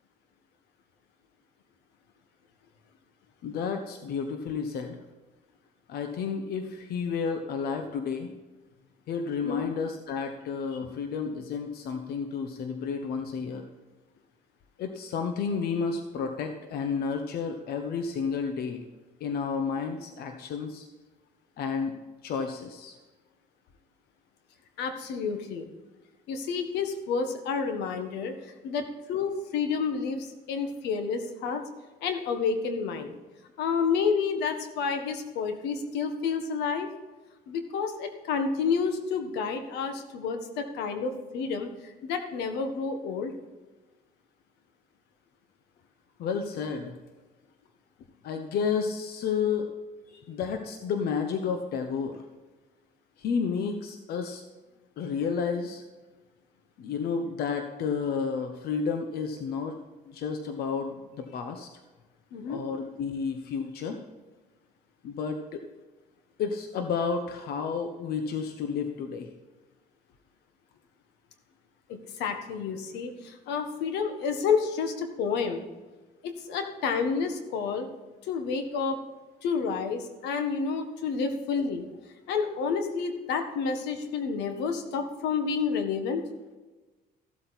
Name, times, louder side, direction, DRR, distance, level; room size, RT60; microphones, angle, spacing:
voice 1, 3.4-5.0 5.9-8.3 9.1-13.7 14.8-18.8 19.2-20.9 21.6-23.0 46.2-47.0 48.2-49.7 50.3-52.2 53.2-54.4 55.0-55.8 56.8-59.8 60.1-61.7 62.5-64.0 65.0-65.6 66.4-69.3, left 6 dB, 65° left, 5 dB, 1.1 m, -31 dB
voice 2, 24.8-25.6 26.3-31.6 32.0-33.1 33.6-36.9 37.5-43.3 50.1-50.2 62.3-62.6 71.9-75.6 76.2-77.9 78.2-79.0 79.4-81.9 82.3-86.2, left 5 dB, 85° left, 7 dB, 1.5 m, -30 dB
14.5 x 8.1 x 4.2 m, 1.2 s
cardioid pair, 110°, 17 cm